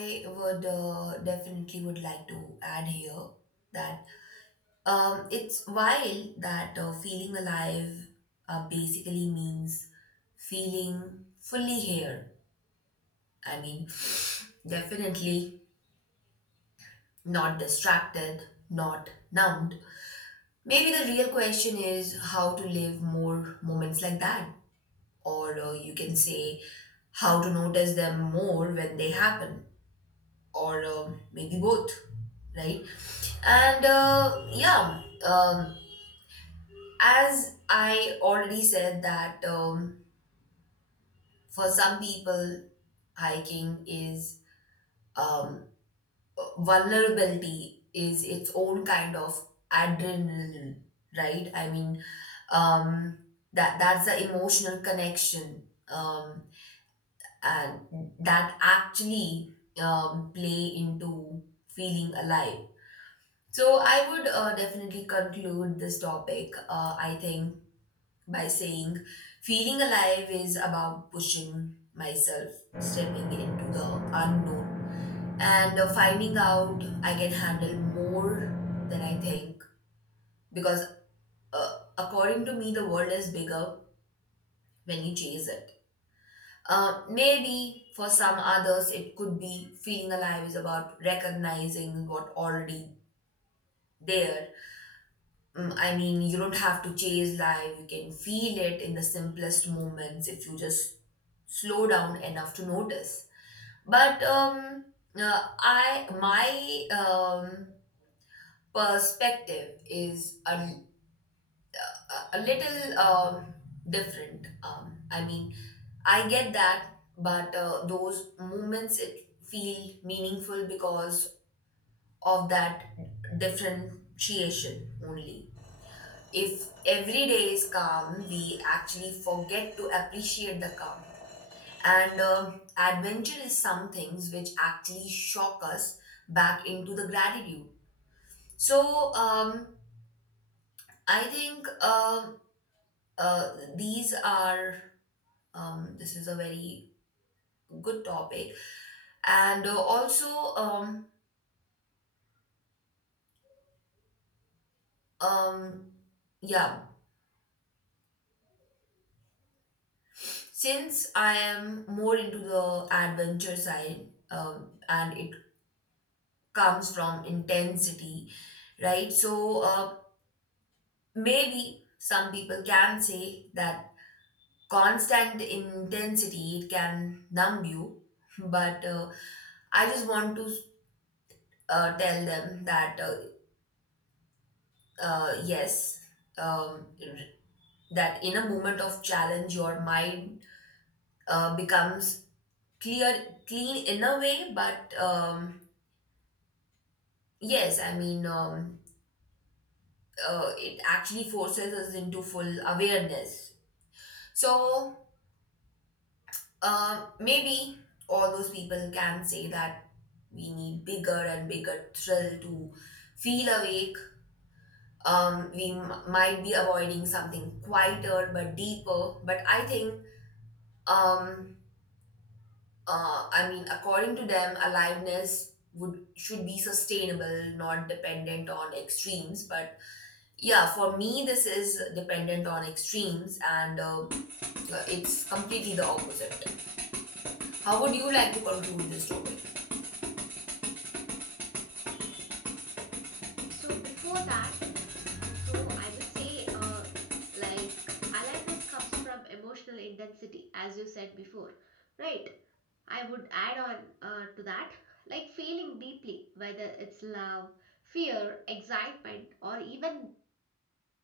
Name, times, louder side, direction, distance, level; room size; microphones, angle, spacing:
voice 1, 0.0-3.3 3.7-4.4 4.9-8.1 8.5-9.8 10.4-12.3 13.4-15.5 16.8-16.9 17.2-20.4 20.7-24.5 25.2-26.9 27.1-29.6 30.5-32.2 32.5-36.5 36.7-39.9 41.5-42.6 43.2-44.3 45.1-45.6 46.4-47.7 47.9-49.4 49.7-50.7 51.1-53.2 53.5-55.6 55.9-56.8 57.4-59.5 59.8-61.4 61.8-63.1 63.5-67.6 68.3-72.5 72.8-75.1 75.4-78.5 78.9-79.5 80.5-80.9 81.5-83.8 84.9-85.6 86.3-92.9 94.0-95.0 95.5-100.9 101.5-104.8 105.1-107.7 108.3-108.5 108.7-110.8 111.7-115.7 116.0-119.2 119.5-121.2 122.2-125.4 125.9-131.0 131.6-137.7 138.6-139.7 141.1-142.4 143.2-144.9 145.5-146.8 147.7-151.0 155.2-155.9 156.4-156.9 160.2-165.4 166.5-170.0 171.2-174.1 174.7-177.9 178.3-180.6 181.7-183.3 185.0-185.9 186.4-187.3 187.9-190.6 191.3-192.2 192.8-195.5 197.4-198.8 200.2-203.5 203.9-205.0 206.3-207.8 208.1-209.8 210.3-214.1 215.0-220.0 220.9-221.5 222.9-225.4 225.7-230.1 230.4-234.1 234.6-236.3 237.6-239.4 241.9-242.2 244.9-245.7, left 2 dB, 90° left, 0.6 m, -29 dB
sound 1, 72.7-79.3, left 1 dB, 45° left, 1.0 m, -34 dB
sound 2, 125.6-132.4, left 1 dB, 25° left, 1.2 m, -52 dB
sound 3, 234.1-249.0, right 1 dB, 10° right, 0.7 m, -37 dB
voice 2, 243.5-244.5 245.4-246.9 247.3-247.7 248.1-251.5 252.0-252.2 252.9-254.8 255.1-257.5 257.9-260.1, right 2 dB, 45° right, 0.5 m, -38 dB
3.0 x 2.1 x 2.6 m
head